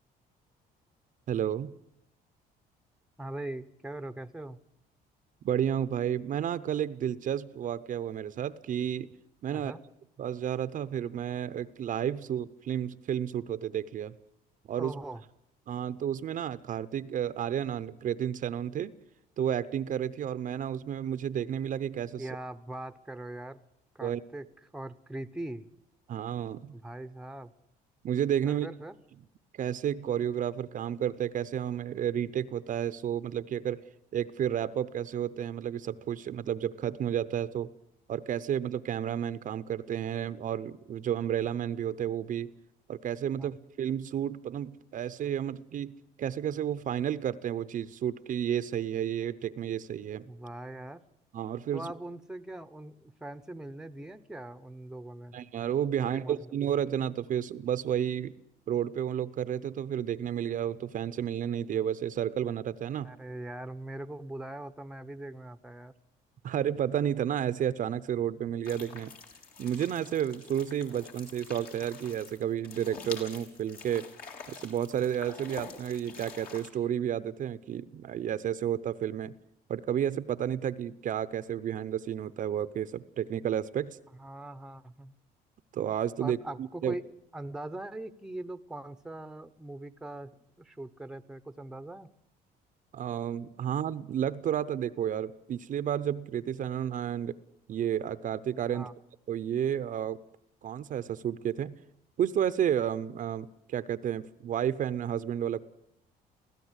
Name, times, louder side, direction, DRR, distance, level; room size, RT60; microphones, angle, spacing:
voice 1, 1.3-1.7 5.4-9.1 9.4-9.7 10.2-14.2 14.7-14.9 15.7-18.9 19.4-22.2 24.0-24.2 26.1-26.7 28.0-28.7 29.6-33.8 34.1-37.7 38.1-42.5 42.9-50.2 51.3-51.9 55.3-58.4 58.7-63.1 66.4-69.1 69.6-74.1 74.5-79.3 79.7-84.0 85.7-86.9 92.9-97.3 97.7-98.9 99.3-100.2 100.6-101.8 102.2-105.6, right 9 dB, 50° right, 14 dB, 0.7 m, -31 dB
voice 2, 3.2-4.6 9.5-9.8 14.8-15.2 22.2-23.6 23.9-24.5 24.7-25.6 26.7-27.5 28.5-28.9 43.4-43.5 50.2-51.0 51.7-55.4 56.0-56.5 63.0-65.9 84.1-85.1 86.2-92.1 98.7-98.9, right 1 dB, 5° right, 13 dB, 0.9 m, -41 dB
sound 1, 68.6-76.7, left 5 dB, 60° left, 3.8 m, -47 dB
23.0 x 15.5 x 8.2 m, 0.79 s
cardioid pair, 110°, 17 cm